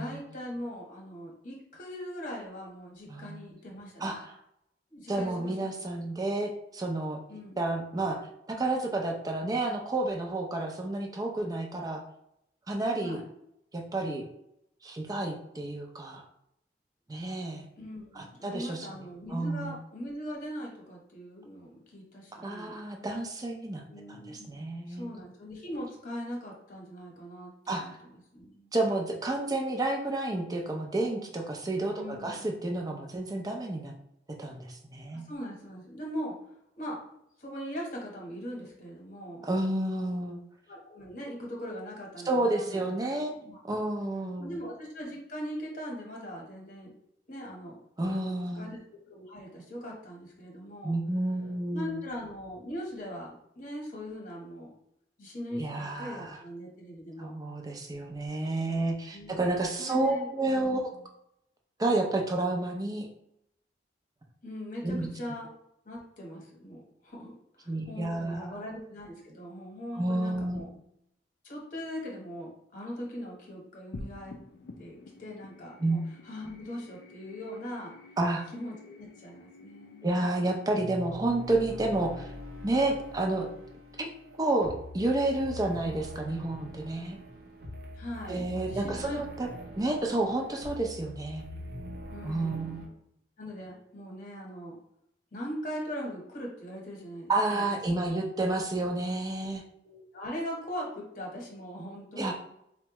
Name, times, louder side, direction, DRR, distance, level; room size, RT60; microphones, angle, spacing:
voice 1, 0.0-4.2 4.9-5.8 7.3-7.6 13.0-13.2 17.8-22.8 23.9-28.7 32.0-32.5 35.1-36.3 36.8-37.0 37.4-39.4 40.7-42.9 43.4-43.6 44.4-46.9 47.3-48.8 49.1-50.9 51.7-54.7 55.2-57.3 59.1-60.7 64.4-65.5 65.8-70.7 71.4-74.3 74.8-76.0 76.2-77.9 78.5-80.3 87.9-89.2 90.0-90.4 92.1-92.9 93.4-94.8 95.3-98.0 99.8-102.3, equal, 45° left, -1 dB, 1.0 m, -41 dB
voice 2, 3.1-3.4 4.0-4.4 5.1-7.2 7.6-12.0 12.7-13.2 13.7-14.3 14.8-16.2 17.1-17.7 18.1-18.9 19.3-19.7 22.4-23.8 24.1-25.1 27.7-28.0 28.7-33.9 34.4-35.2 39.4-40.4 42.3-43.3 43.6-44.6 48.0-48.7 50.8-52.0 55.5-56.4 57.2-60.9 61.8-63.1 64.8-65.1 67.7-68.5 69.9-70.6 75.8-76.0 78.2-78.5 80.0-82.3 82.6-83.5 84.0-84.1 84.4-87.2 88.3-89.5 89.7-91.4 92.2-92.8 97.3-99.6 102.2-102.3, right 2 dB, 20° right, 1 dB, 0.5 m, -30 dB
Deep Kick + Tension, 73.9-84.6, left 2 dB, 70° left, 0.4 m, -51 dB
sound 1, 80.8-92.9, equal, 60° right, 0.7 m, -43 dB
4.4 x 2.2 x 2.9 m, 0.77 s
head